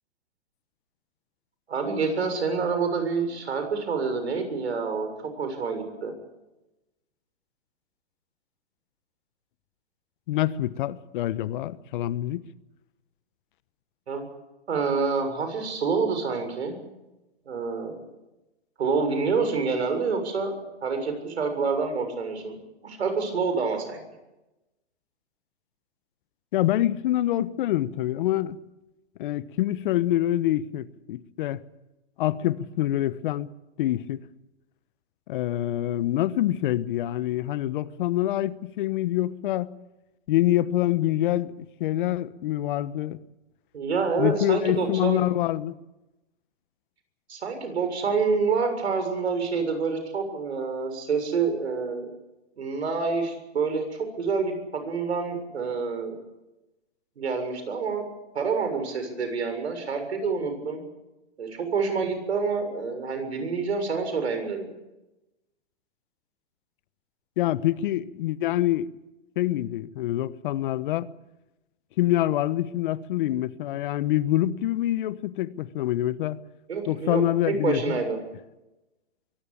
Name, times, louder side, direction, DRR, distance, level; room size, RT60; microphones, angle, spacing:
voice 1, 1.7-6.1 14.1-14.3 14.7-16.8 17.5-18.0 18.8-20.6 20.8-22.6 22.8-24.0 43.7-45.2 47.3-52.1 52.6-56.1 57.2-58.1 58.3-60.8 61.4-64.7 76.7-77.2 77.6-78.2, right 5 dB, 85° right, 7 dB, 7.1 m, -27 dB
voice 2, 10.3-12.4 26.5-28.6 29.2-31.6 32.2-33.5 33.8-34.2 35.3-39.7 40.3-41.5 41.8-43.2 44.2-45.8 67.4-68.9 69.4-71.1 72.0-76.4 76.9-78.0, left 14 dB, 50° left, 16 dB, 1.1 m, -26 dB
23.5 x 18.0 x 8.6 m, 1.0 s
hypercardioid pair, 130°, 32 cm